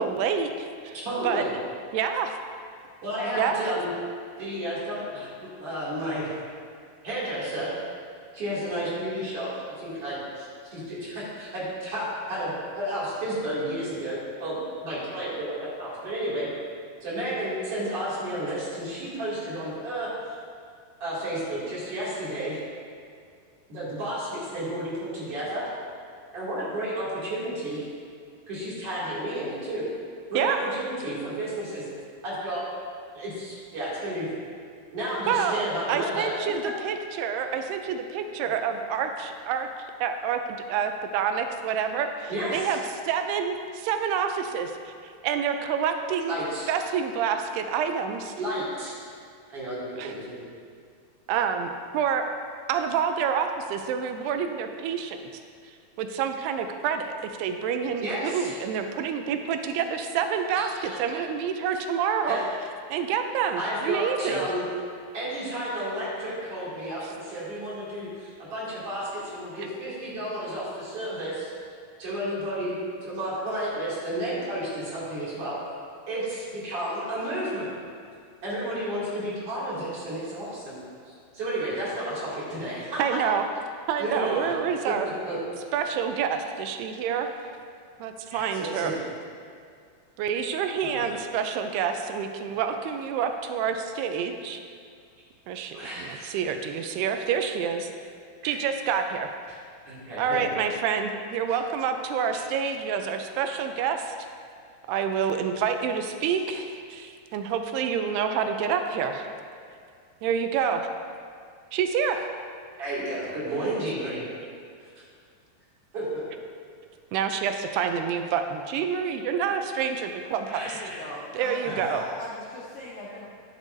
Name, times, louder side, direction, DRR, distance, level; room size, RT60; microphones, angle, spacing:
voice 1, 0.0-1.0 1.2-1.4 1.9-2.4 3.4-3.7 30.4-30.6 35.3-35.6 35.9-39.7 40.0-40.4 40.7-42.8 43.0-44.9 45.2-46.3 46.7-48.3 50.0-50.1 51.3-52.3 52.7-55.2 55.7-62.4 62.9-64.4 83.0-83.4 83.9-85.1 85.7-87.3 88.0-88.9 90.2-94.6 95.5-97.9 98.4-99.3 100.2-104.1 104.9-109.3 110.2-110.9 111.7-112.3 117.1-120.7 121.4-122.0, right 7 dB, 90° right, 6 dB, 2.7 m, -28 dB
voice 2, 0.9-1.5 3.0-3.9 4.4-6.3 7.0-7.8 8.3-9.5 9.8-14.6 14.8-16.5 17.0-20.1 21.0-22.6 23.7-25.7 26.3-27.8 28.5-29.8 30.3-31.9 32.2-32.6 33.1-34.3 34.9-36.3 36.6-36.7 42.3-42.8 46.3-46.7 48.4-49.0 49.5-50.4 58.0-58.6 60.5-61.0 61.7-61.8 62.3-62.4 63.5-64.6 65.1-71.5 72.0-72.8 73.0-75.6 76.1-77.7 78.4-80.8 81.0-83.2 84.0-84.5 84.8-84.9 85.2-85.7 88.3-88.9 90.8-91.0 95.7-96.3 96.9-97.0 98.4-98.6 99.5-99.6 99.8-100.6 101.5-101.6 102.3-102.4 112.8-114.2 115.9-116.2 120.5-121.0 121.6-121.8, right 1 dB, 40° right, -9 dB, 3.1 m, -32 dB
voice 3, 120.6-123.3, left 2 dB, 75° left, -5 dB, 1.8 m, -39 dB
11.0 x 9.8 x 2.7 m, 2.2 s
omnidirectional pair, 4.6 m